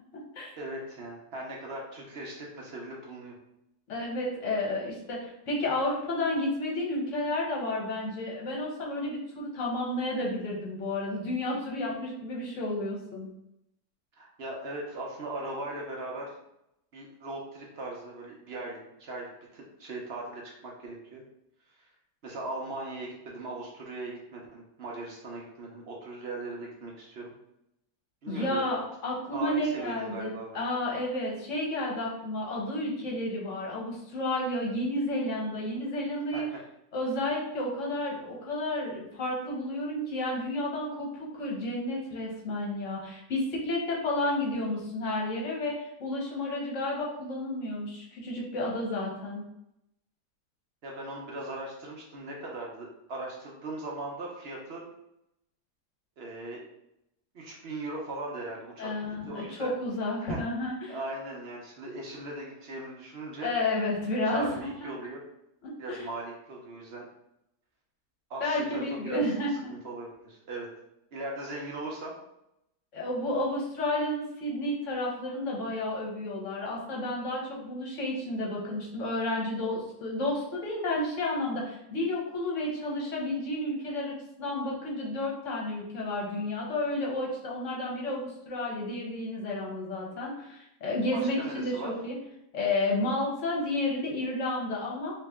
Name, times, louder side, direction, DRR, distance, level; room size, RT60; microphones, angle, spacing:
voice 1, 0.6-3.3 14.2-16.3 16.9-21.2 22.2-27.3 28.2-28.6 29.3-30.6 36.3-36.4 50.8-54.9 56.2-56.6 57.3-59.7 60.3-60.4 60.9-63.5 64.3-65.2 65.8-67.1 68.3-69.2 69.7-70.7 71.1-72.2 91.1-91.9, right 2 dB, 55° right, -2 dB, 0.7 m, -39 dB
voice 2, 3.9-13.3 28.3-36.5 36.9-49.4 58.8-60.9 63.4-64.9 65.6-66.1 68.4-69.7 72.9-92.2 92.5-95.1, left 1 dB, 55° left, -2 dB, 1.1 m, -31 dB
3.1 x 2.8 x 3.5 m, 0.82 s
omnidirectional pair, 1.7 m